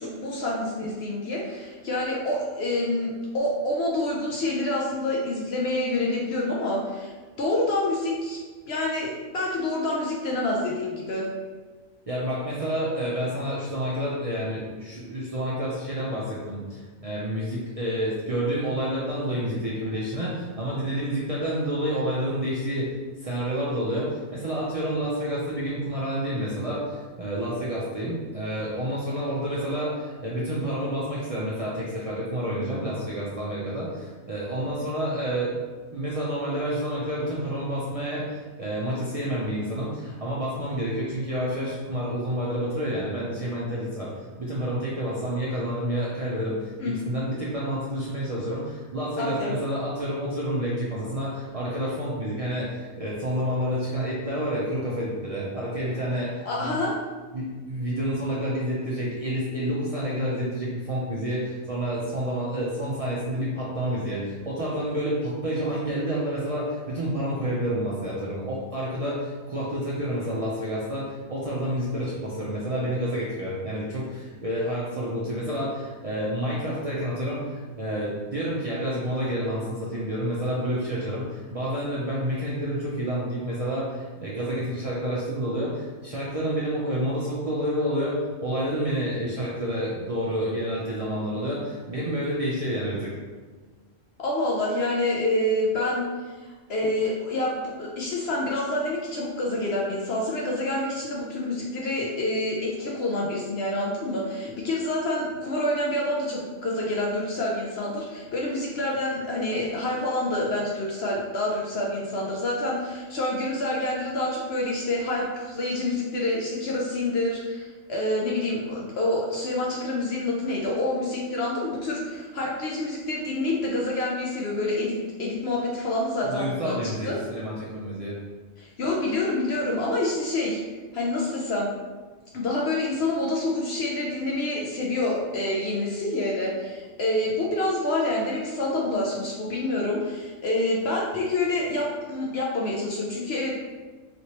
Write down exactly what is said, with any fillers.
Bu sahnesini izleyeyim diye. Yani o, emm, o o moda uygun şeyleri aslında izlemeye yönelebiliyorum ama doğrudan müzik, yani belki doğrudan müzik denemez dediğin gibi. Yani bak mesela e, ben sana şu zamana kadar e, yani şu, şu zamana kadar şeyden bahsettim. E, müzik e, gördüğüm olaylardan dolayı müzik zevkimin değiştiğine ama dinlediğim müziklerden dolayı olayların değiştiği senaryolar da oluyor. Mesela atıyorum Las Vegas'ta bir gün kumarhanedeyim mesela. E, Las Vegas'tayım. E, ondan sonra orada mesela e, bütün paramı basmak istedim. Mesela tek seferde kumar oynayacağım Las Vegas'ta Amerika'da. E, ondan sonra e, mesela normalde ben şu zamana kadar bütün paramı basmaya e, maçı sevmem bir insanım. Ama basmam gerekiyor çünkü yavaş yavaş kumar uzun vadede batırıyor yani. Ben şey mentalitesi var. Bütün paramı tekrar bassam ya kazanırım ya kaybederim Hı hı. gibisinden bir tık daha mantıklı düşünmeye çalışıyorum. Las Vegas'ta Anlıyorum. mesela atıyorum oturuyorum blackjack masasına arkada fon müzik. Hani e, son zamanlarda çıkan editler var ya kuru kafa editleri. Arkaya bir tane A ha ha. vi- videonun sonuna kadar izlettirecek, elli, elli dokuz saniye kadar izlettirecek bir fon müziği. Sonra son zaman e, son sahnesinde bir patlama müziği. O tarzdan böyle patlayıcı an geldiği anda mesela bütün paramı koyabilirim masaya atıyorum. O arkada kulaklığı takıyorum mesela Las Vegas'ta. O tarzdan müzikler açıp basıyorum mesela beni gaza getiriyor. Yani çok böyle hayat sorgulatuyor. Mesela e, Minecraft'tayken atıyorum. e, diyorum ki ya birazcık moda gelelim anasını satayım diyorum. Mesela böyle bir şey açarım. Bazen de ben mekaniklerim çok iyi lan deyip mesela e, gaza getirici şarkılar açtığım da oluyor. Şarkıların benim e, moda soktuğu olaylar oluyor. Olayların beni e, şarkılara doğru yönelttiği zamanlar oluyor. Benim böyle değişiyor yani bir tık. Allah Allah, yani, eee, ben, eee, ya, işte, sen biraz daha demek ki çabuk gaza gelen bir insansın ve gaza gelmek için de bu tür müzikleri, eee, etkili kullanan birisin, yani, anladın mı? Bir kere zaten kumar oynayan bir adam da çabuk gaza gelen, dürtüsel bir insandır. Böyle müziklerden, hani, hâl falan da bence dürtüsel, daha dürtüsel bir insandır. Zaten şu an günümüz ergenleri daha çok böyle, işte, hype'layıcı müzikleri, işte, Kerosin'dir, eee, ne bileyim, o Süleyman Çakır'ın müziğinin adı neydi? O müziktir, anladın mı? Bu tür hype'layıcı müzikleri dinleyip de gaza gelmeyi seviyor. Böyle edit, edit muhabbeti falan da zaten Duygusal bundan bir müzik çıktı. Süleyman Çakır müziği. Yo, biliyorum biliyorum ama işte şey, hani nasıl desem, daha böyle insanı moda sokucu şeyleri dinlemeyi seviyor e, yeni nesil yani. E, bu biraz var yani, demek ki sana da bulaşmış bu, bilmiyorum. E, ben pek öyle yap, yapmamaya çalışıyorum çünkü evet,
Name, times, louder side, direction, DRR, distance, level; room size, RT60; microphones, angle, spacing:
voice 1, 0.0-7.1 7.4-8.4 8.7-11.3 46.8-47.0 49.2-49.5 56.4-56.9 94.2-96.0 96.4-126.8 127.0-127.2 128.6-130.6 130.9-131.7 132.3-143.6, left 1 dB, 65° left, -3 dB, 0.7 m, -27 dB
voice 2, 12.1-22.9 23.2-35.6 35.9-56.8 57.3-93.1 126.2-128.2, equal, 70° right, -7 dB, 0.3 m, -29 dB
3.1 x 3.0 x 2.8 m, 1.4 s
omnidirectional pair, 1.4 m